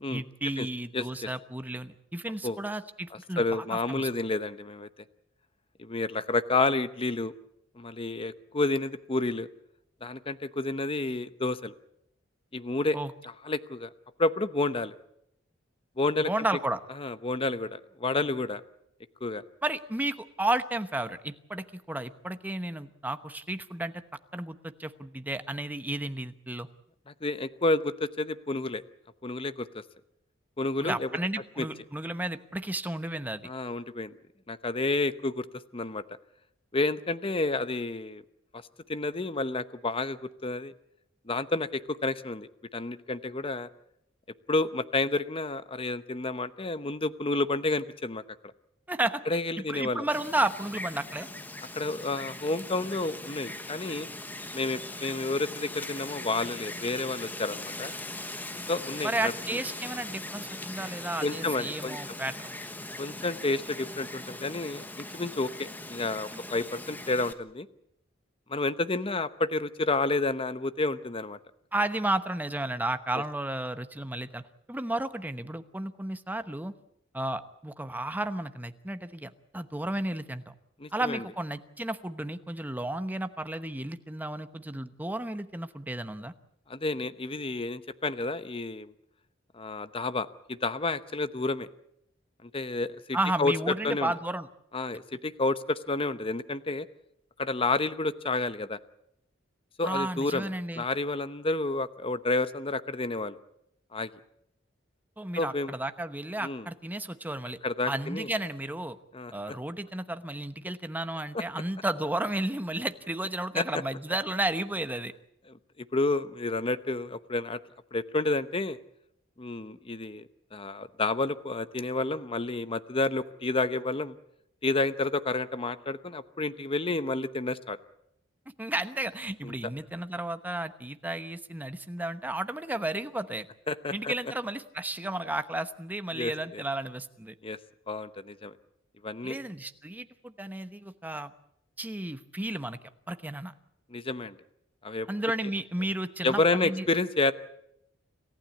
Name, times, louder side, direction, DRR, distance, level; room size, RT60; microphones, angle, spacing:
voice 1, 0.1-4.1 12.9-13.1 16.2-16.8 19.6-24.0 24.3-26.7 30.8-33.4 48.9-49.2 49.7-51.3 59.0-62.5 71.7-74.4 74.7-76.7 77.1-80.5 80.9-86.3 93.1-94.5 99.8-100.8 105.2-107.6 107.8-109.0 109.3-115.1 128.6-133.5 133.9-137.3 139.2-141.3 141.8-142.8 143.1-143.5 145.1-146.9, right 1 dB, 10° right, 10 dB, 1.0 m, -33 dB
voice 2, 0.9-1.3 2.4-2.6 3.1-4.9 5.8-7.3 7.8-9.5 10.0-11.7 12.5-13.0 13.2-13.9 14.2-14.9 16.0-16.3 17.0-18.6 19.2-19.4 27.1-28.8 29.2-29.8 30.6-31.1 31.6-31.7 33.4-34.1 34.5-35.5 35.7-36.0 36.7-38.2 38.9-40.7 41.3-43.7 44.5-48.2 49.3-50.0 51.7-54.1 54.5-57.9 58.7-59.6 61.2-62.0 63.0-64.8 65.1-67.7 68.5-71.4 80.8-81.2 86.7-88.9 89.5-91.7 92.4-94.1 94.7-96.9 97.4-98.8 99.8-100.5 100.8-103.4 103.9-104.1 105.3-105.7 106.4-106.7 107.6-108.3 109.1-109.6 113.5-113.8 115.8-117.6 117.9-118.8 119.4-124.2 124.6-127.8 129.4-129.5 133.7-134.1 136.1-136.6 137.4-137.6 137.9-138.5 139.0-139.4 143.9-144.4 144.8-145.1 146.2-147.3, left 2 dB, 30° left, 13 dB, 0.9 m, -30 dB
Wind, 50.1-67.3, left 2 dB, 10° left, 1.2 m, -40 dB
27.5 x 15.0 x 8.5 m, 0.78 s
head